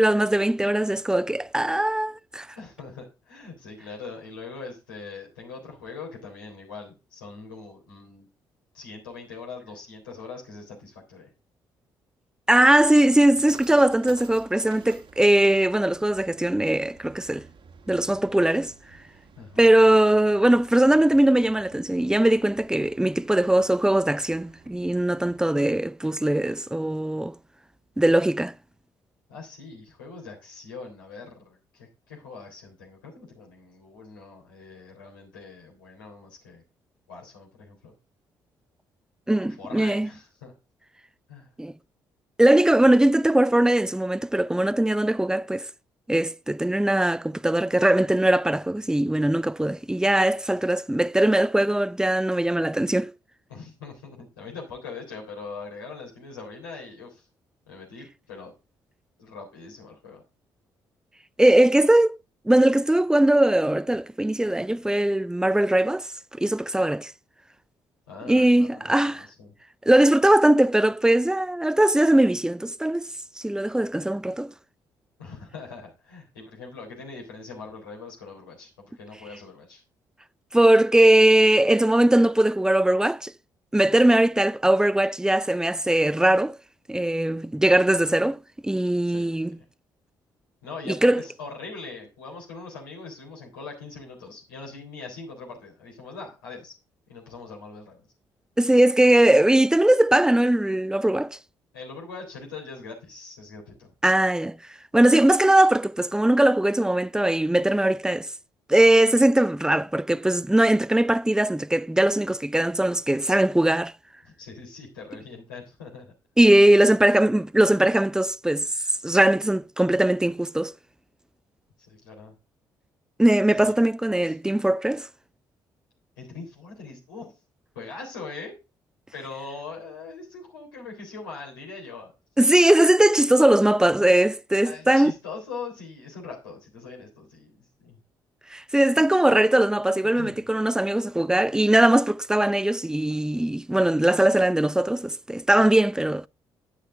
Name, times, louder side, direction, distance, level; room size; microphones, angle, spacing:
voice 1, 0.0-2.5 12.5-17.4 17.9-18.7 19.6-27.3 28.0-28.5 39.3-40.1 41.6-41.7 42.4-45.7 46.1-53.1 61.4-62.2 62.5-66.1 66.4-67.1 68.3-69.3 69.9-73.1 73.4-74.5 80.5-83.3 83.7-86.6 86.9-89.6 90.9-91.2 98.6-101.4 104.0-104.6 104.9-108.3 108.7-113.9 116.4-118.7 119.0-120.7 123.2-125.1 132.4-135.1 138.5-146.2, right 1 dB, 5° right, 0.4 m, -20 dB
voice 2, 2.6-8.3 8.7-11.3 19.4-19.9 29.3-36.6 37.1-37.9 39.4-40.5 41.3-41.5 53.5-57.3 57.7-58.5 59.2-60.2 68.1-69.5 75.2-79.8 89.0-89.6 90.6-96.7 97.1-98.1 101.7-103.9 114.2-116.1 116.4-116.6 121.9-122.3 123.5-123.8 124.2-124.4 126.2-127.3 127.7-128.5 129.1-132.1 134.6-138.0 140.1-140.5, left 4 dB, 85° left, 3.7 m, -41 dB
sound 1, 12.6-25.4, right 5 dB, 50° right, 1.5 m, -51 dB
10.0 x 7.4 x 3.8 m
hypercardioid pair, 45°, 11 cm